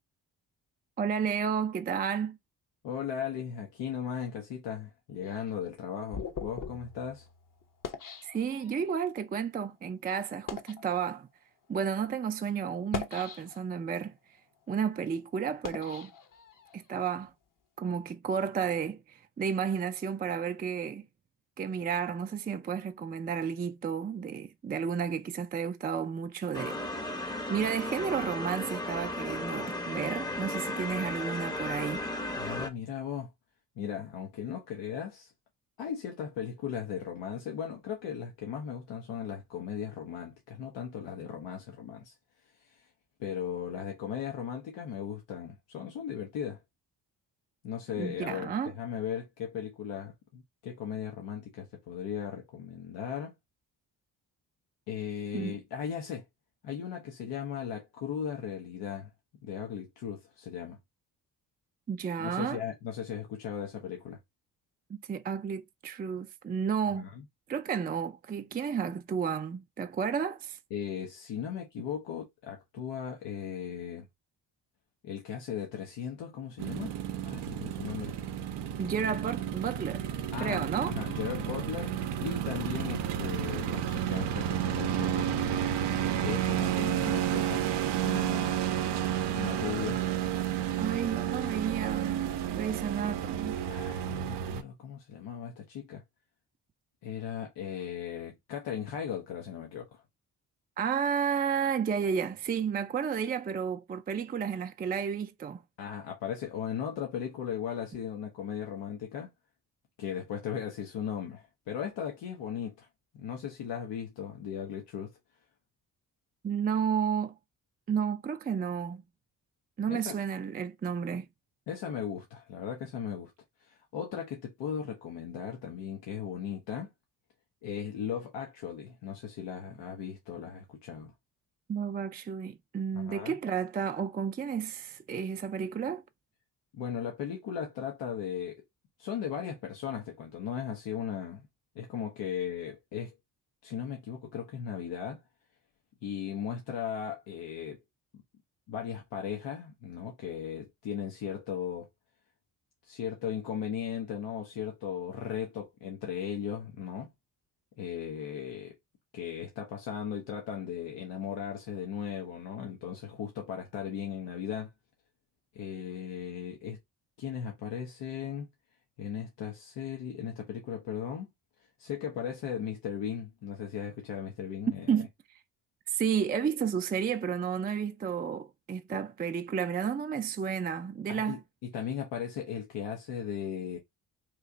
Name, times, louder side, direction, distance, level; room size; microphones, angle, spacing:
voice 1, 1.0-2.4 8.2-11.3 11.7-14.1 14.7-16.1 16.7-17.3 17.8-21.0 21.6-26.8 27.5-32.0 48.0-48.7 55.3-55.6 61.9-62.6 64.9-67.1 67.5-70.6 78.8-80.0 80.4-80.9 90.8-93.6 100.8-105.6 116.4-117.3 117.9-119.0 119.8-121.3 131.7-136.0 174.9-175.1 175.9-181.4, right 7 dB, 25° right, 0.3 m, -32 dB
voice 2, 2.8-7.3 32.4-33.3 33.8-35.3 35.8-42.1 42.6-42.9 43.2-46.6 47.6-53.3 54.9-56.2 56.6-59.1 59.4-60.8 62.2-64.2 67.0-67.2 70.7-74.1 75.0-76.9 77.3-78.1 80.3-87.7 88.0-88.6 89.3-90.0 93.7-96.0 97.0-100.0 105.8-109.3 110.0-112.9 113.1-115.2 119.9-120.1 121.7-123.3 123.6-126.9 127.6-131.1 132.9-133.4 136.7-138.6 139.0-141.5 141.7-143.2 143.6-145.2 146.0-147.8 148.7-151.9 152.8-157.1 157.8-158.7 159.1-164.7 165.5-166.8 167.2-168.5 169.0-171.3 171.8-174.9 181.1-181.4 181.7-183.8, left 8 dB, 90° left, 0.9 m, -37 dB
sound 1, 5.2-9.0 9.6-9.8 10.3-10.9 11.6-11.8 12.7-13.8 14.3-16.9, left 6 dB, 50° left, 0.8 m, -41 dB
sound 2, 26.5-32.7, left 1 dB, 10° left, 0.7 m, -35 dB
sound 3, 76.6-94.6, right 10 dB, 75° right, 0.6 m, -31 dB
3.1 x 2.4 x 3.7 m
cardioid pair, 75°, 42 cm